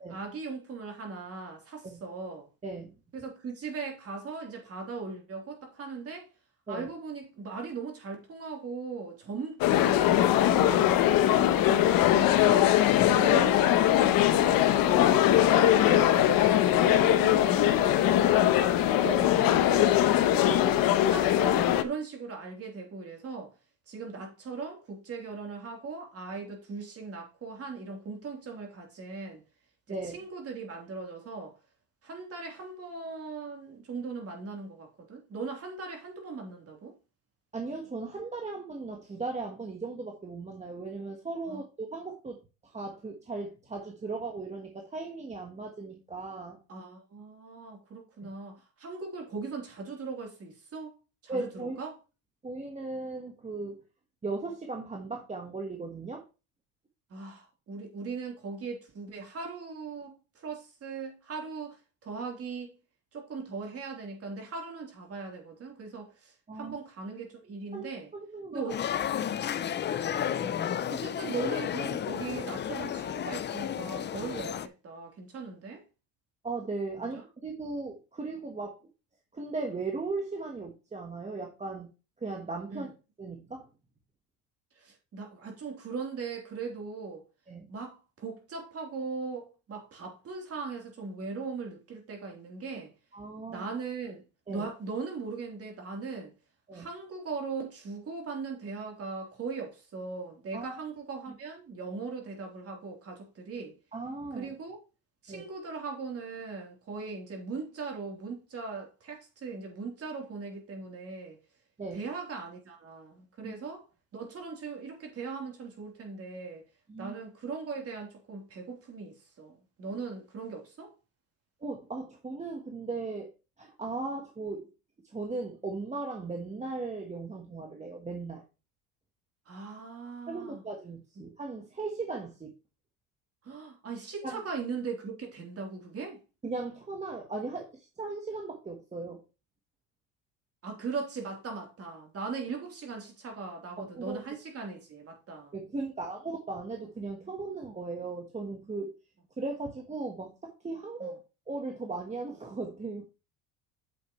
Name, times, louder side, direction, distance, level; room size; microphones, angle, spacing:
voice 1, 0.1-2.5 3.1-6.3 6.7-12.7 13.2-15.1 15.5-18.5 19.4-19.8 20.3-20.7 20.9-23.5 23.9-29.4 29.9-31.5 32.0-36.9 41.5-41.6 46.7-51.0 51.2-52.0 57.1-62.8 63.1-68.1 68.5-68.8 70.4-75.8 77.0-77.1 82.7-82.9 84.8-87.2 87.7-92.9 93.5-94.2 94.5-96.3 96.7-103.7 104.3-104.8 105.2-111.4 111.9-113.9 114.1-116.6 117.0-120.9 129.5-130.6 133.4-136.2 140.6-145.5 151.0-151.1, right 4 dB, 35° right, 3.6 m, -39 dB
voice 2, 2.6-2.9 6.7-6.9 13.1-13.3 15.5-15.8 19.0-19.4 29.9-30.2 37.5-46.6 48.2-48.3 51.3-51.8 52.4-53.8 54.2-56.2 66.5-66.8 67.7-68.8 69.3-69.4 76.4-78.8 79.3-81.9 82.2-82.9 83.2-83.7 87.5-87.7 93.1-93.7 94.5-94.7 96.7-96.9 100.5-100.8 103.9-104.5 105.3-105.4 111.8-112.0 113.4-113.5 116.9-117.1 121.6-123.3 123.6-124.7 125.1-128.4 130.3-132.5 134.2-134.4 136.4-139.2 143.8-144.2 145.5-148.9 149.4-151.2 151.5-153.1, right 3 dB, 15° right, 1.4 m, -37 dB
sound 1, 9.6-21.8, left 12 dB, 55° left, 1.0 m, -22 dB
sound 2, 68.7-74.7, left 9 dB, 25° left, 0.5 m, -32 dB
8.9 x 7.3 x 3.1 m
cardioid pair, 135°, 40 cm